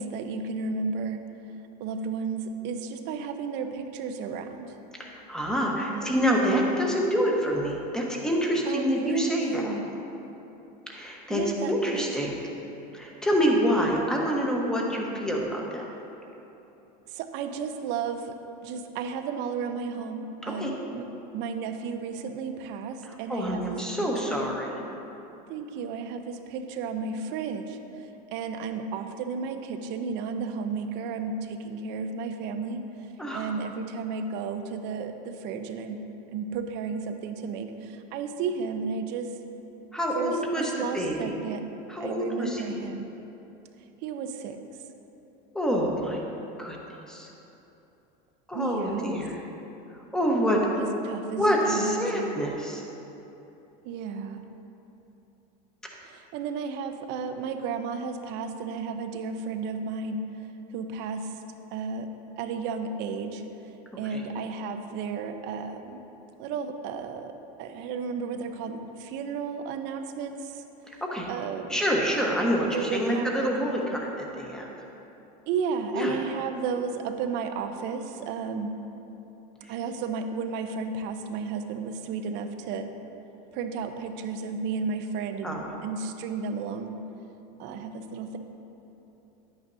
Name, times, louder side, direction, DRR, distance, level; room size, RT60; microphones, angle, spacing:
voice 1, 0.0-1.3 1.8-4.8 5.9-6.2 8.7-9.9 11.3-12.1 17.1-18.4 18.6-21.1 21.3-24.5 25.5-32.9 33.3-39.3 40.1-41.7 42.0-43.1 44.0-44.6 48.5-49.2 50.7-52.3 53.8-54.4 56.0-61.4 61.7-62.1 62.4-66.0 66.4-67.3 67.6-70.6 71.3-71.8 72.7-73.5 75.5-78.9 79.7-82.9 83.5-87.1 87.6-88.4, right 5 dB, 60° right, 7 dB, 0.7 m, -33 dB
voice 2, 5.0-9.7 10.9-12.4 12.9-15.9 20.4-20.7 23.0-24.8 33.2-33.5 39.9-41.3 41.9-42.8 45.5-46.2 46.6-47.3 48.5-49.4 49.9-50.6 51.4-52.8 64.1-64.4 70.9-71.3 71.7-74.7 75.9-76.2 79.6-79.7 85.4-85.7, equal, 5° left, -2 dB, 1.2 m, -27 dB
10.5 x 8.8 x 2.7 m, 3.0 s
supercardioid pair, 125°, 21 cm